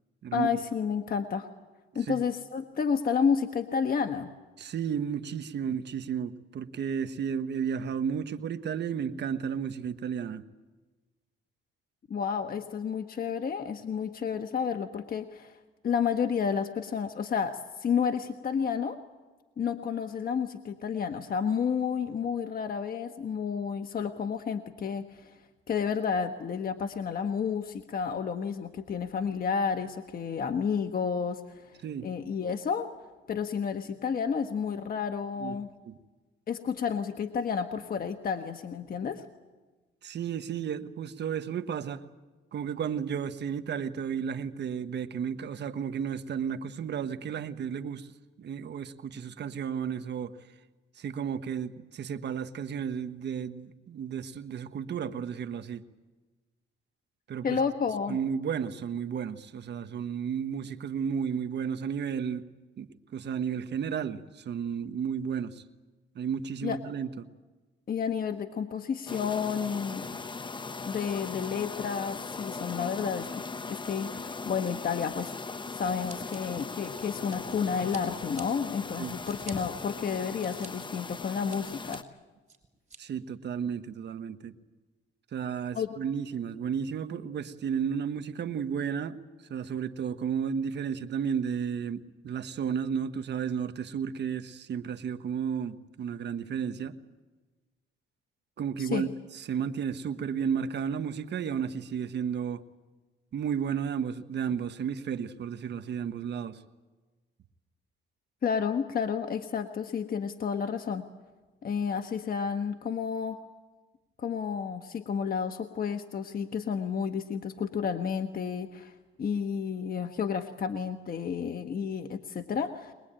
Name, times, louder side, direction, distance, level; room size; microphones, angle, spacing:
voice 1, 0.3-1.5 1.9-4.3 12.1-15.6 15.8-19.0 19.6-25.3 25.7-32.9 33.3-35.7 36.5-39.2 57.4-58.2 66.6-66.8 67.9-70.0 70.8-75.3 75.7-82.0 85.7-85.9 98.8-99.1 108.4-111.0 111.6-113.4 114.2-122.9, left 6 dB, 50° left, 1.3 m, -31 dB
voice 2, 4.6-10.4 31.8-32.1 35.4-35.6 35.8-36.0 40.0-42.0 42.5-48.1 48.4-50.4 51.0-55.8 57.3-57.6 58.1-62.4 62.8-65.6 66.1-67.3 79.0-79.2 83.0-84.5 85.3-89.2 89.5-96.9 98.6-102.6 103.3-106.6, right 7 dB, 60° right, 1.3 m, -33 dB
sound 1, 69.1-82.0, left 4 dB, 25° left, 0.9 m, -39 dB
Scissors, 76.1-77.6 77.9-78.4 78.9-79.5 80.1-80.7 81.1-82.0 82.5-83.0, right 5 dB, 35° right, 5.1 m, -48 dB
22.5 x 22.0 x 8.9 m
cardioid pair, 90°, 20 cm